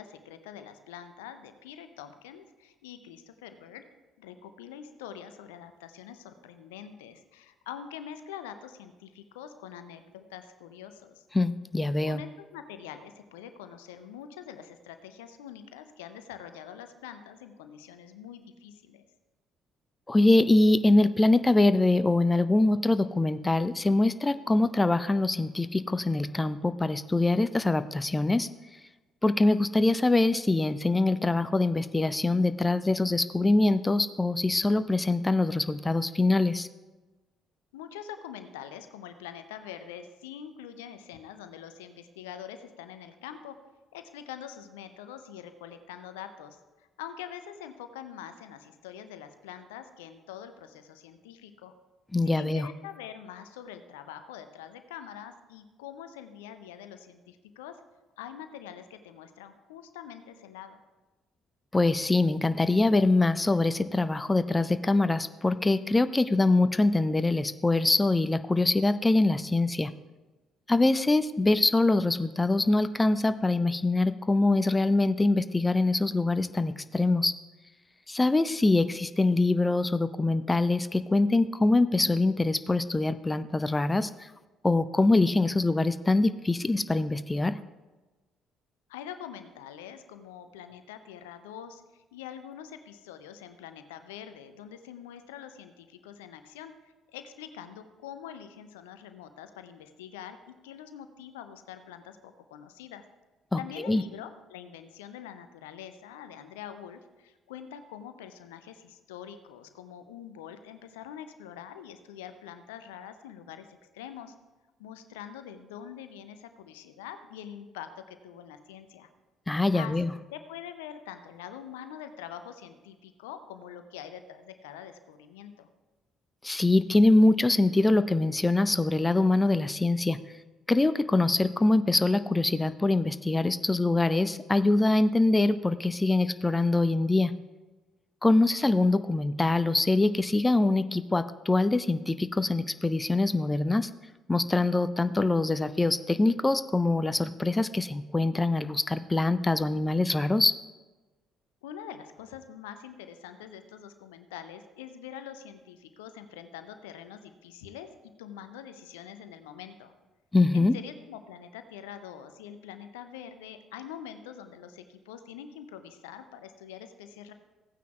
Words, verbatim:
La secreta de las plantas de Peter Tompkins y Christopher Bird recopila historias sobre adaptaciones sorprendentes, aunque mezcla datos científicos con anécdotas curiosos. Mm, ya Con veo. estos materiales se puede conocer muchas de las estrategias únicas que han desarrollado las plantas en condiciones muy difíciles. Oye, ¿y en el Planeta Verde o en algún otro documental se muestra cómo trabajan los científicos en el campo para estudiar estas adaptaciones? Porque me gustaría saber si enseñan el trabajo de investigación detrás de esos descubrimientos o si solo presentan los resultados finales. Muchos documentales, como El Planeta Verde, sí incluyen escenas donde los investigadores están en el campo, explicando sus métodos y recolectando datos, aunque a veces se enfocan más en las historias de las plantas que en todo el proceso científico. Si Ya te veo. interesa ver más sobre el trabajo detrás de cámaras y cómo es el día a día de los científicos, hay materiales que te muestran justamente ese lado. Pues sí, me encantaría ver más sobre ese trabajo detrás de cámaras, porque creo que ayuda mucho a entender el esfuerzo y la curiosidad que hay en la ciencia. A veces ver solo los resultados no alcanza para imaginar cómo es realmente investigar en esos lugares tan extremos. ¿Sabes si existen libros o documentales que cuenten cómo empezó el interés por estudiar plantas raras o cómo eligen esos lugares tan difíciles para investigar? Hay documentales como Planeta Tierra dos y algunos episodios en Planeta Verde, donde se muestra a los científicos en acción, explicando cómo eligen zonas remotas para investigar y qué los motiva a buscar plantas poco conocidas. Ok. También el libro La invención de la naturaleza de Andrea Wolf cuenta cómo personajes históricos como Humboldt empezaron a explorar y estudiar plantas raras en lugares extremos, mostrando de dónde viene esa curiosidad y el impacto que tuvo en la ciencia. Ah, ya veo. Así se puede ver tanto el lado humano del trabajo científico como lo que hay detrás de cada descubrimiento. Sí, tiene mucho sentido lo que mencionas sobre el lado humano de la ciencia. Creo que conocer cómo empezó la curiosidad por investigar estos lugares ayuda a entender por qué siguen explorando hoy en día. ¿Conoces algún documental o serie que siga a un equipo actual de científicos en expediciones modernas, mostrando tanto los desafíos técnicos como las sorpresas que se encuentran al buscar plantas o animales raros? Una de las cosas más interesantes de estos documentales es ver a los científicos enfrentando terrenos difíciles y tomando decisiones en el momento. En Ujú. series como Planeta Tierra dos y El Planeta Verde hay momentos donde los equipos tienen que improvisar para estudiar especies raras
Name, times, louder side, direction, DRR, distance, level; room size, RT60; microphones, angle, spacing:
voice 1, 0.0-3.8 4.2-11.2 12.0-19.0 37.7-43.6 43.9-51.7 52.2-57.8 58.2-60.8 88.9-103.0 103.6-114.3 114.8-119.1 119.7-120.0 120.3-125.7 151.6-157.9 158.2-159.9 160.5-167.3, left 9 dB, 80° left, 10 dB, 0.5 m, -44 dB
voice 2, 11.3-12.2 20.1-28.5 29.2-36.7 52.1-52.7 61.7-69.9 70.7-77.3 78.1-84.3 84.6-87.6 103.5-103.6 103.9-104.0 119.5-120.1 126.4-130.2 130.7-137.3 138.2-143.9 144.3-150.5 160.3-160.7, left 2 dB, 20° left, 13 dB, 0.5 m, -24 dB
16.0 x 9.2 x 2.4 m, 1.2 s
hypercardioid pair, 50°, 0 cm